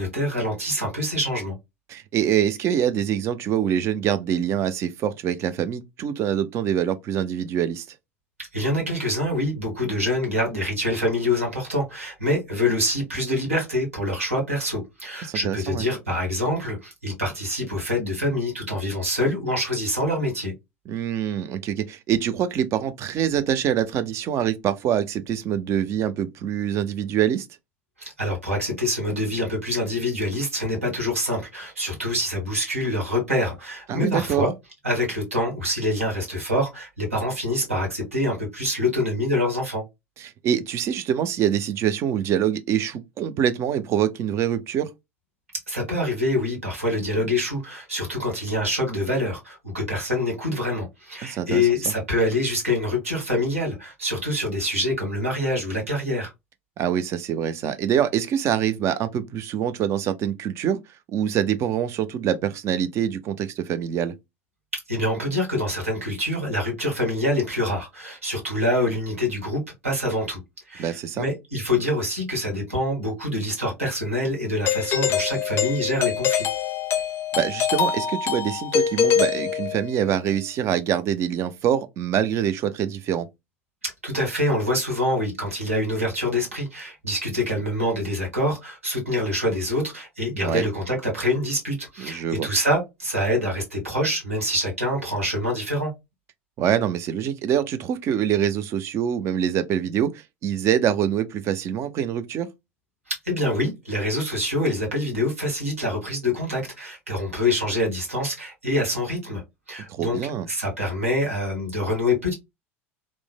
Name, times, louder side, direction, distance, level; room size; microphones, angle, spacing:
voice 1, 0.0-1.5 8.5-20.5 28.0-34.5 34.8-39.8 45.7-56.3 64.9-70.4 70.7-76.5 83.8-95.9 103.1-109.4 109.7-110.2 110.5-112.3, left 1 dB, 80° right, 1.4 m, -25 dB
voice 2, 1.9-8.0 15.2-15.9 20.9-27.5 33.9-34.4 40.2-44.9 51.2-51.7 56.8-60.8 61.1-64.1 70.8-71.3 77.3-83.3 90.4-90.6 92.0-92.5 96.6-102.5 109.9-110.5, right 9 dB, 40° right, 0.5 m, -25 dB
Doorbell, 74.7-80.1, left 8 dB, 35° left, 0.5 m, -24 dB
3.1 x 2.1 x 2.2 m
figure-of-eight pair, 75°, 7 cm